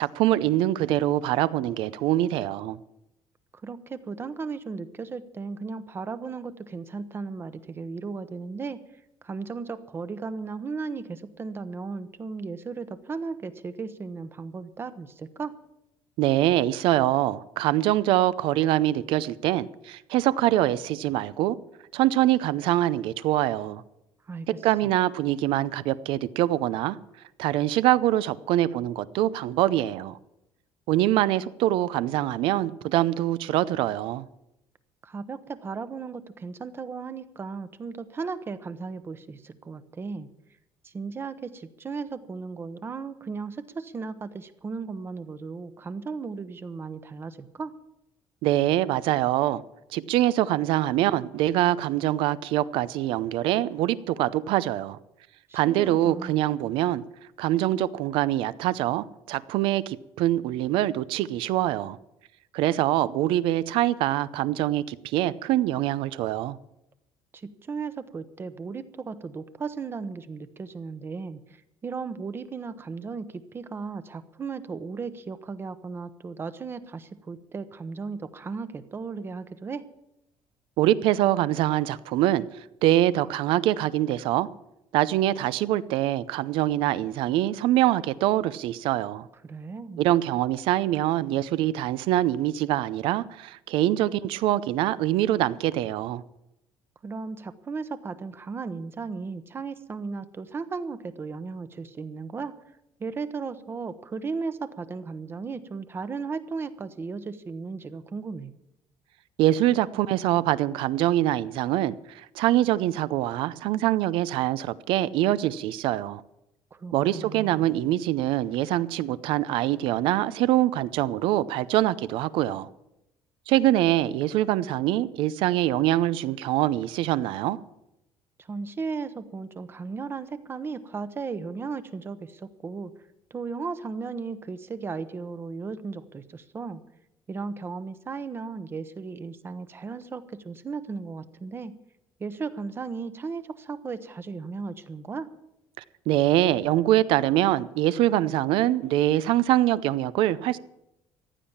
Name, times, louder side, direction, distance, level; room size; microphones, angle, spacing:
voice 1, 0.0-2.8 16.2-21.6 21.9-23.8 24.5-27.0 27.4-30.2 30.9-34.3 48.4-49.6 49.9-55.0 55.5-57.0 57.4-62.0 62.5-66.6 80.8-82.4 82.8-84.5 84.9-89.3 90.0-96.2 109.4-116.2 116.9-122.7 123.5-127.6 146.1-150.6, right 14 dB, 80° right, 0.6 m, -24 dB
voice 2, 3.6-8.8 9.2-15.5 24.3-24.5 24.8-24.9 35.0-40.3 40.8-47.7 55.5-56.4 67.3-71.4 71.8-79.8 89.4-90.1 97.0-102.5 103.0-108.5 116.7-117.7 128.5-132.9 133.3-136.8 137.3-141.7 142.2-145.3, right 4 dB, 25° right, 0.9 m, -35 dB
15.0 x 10.5 x 7.2 m
cardioid pair, 140°, 9 cm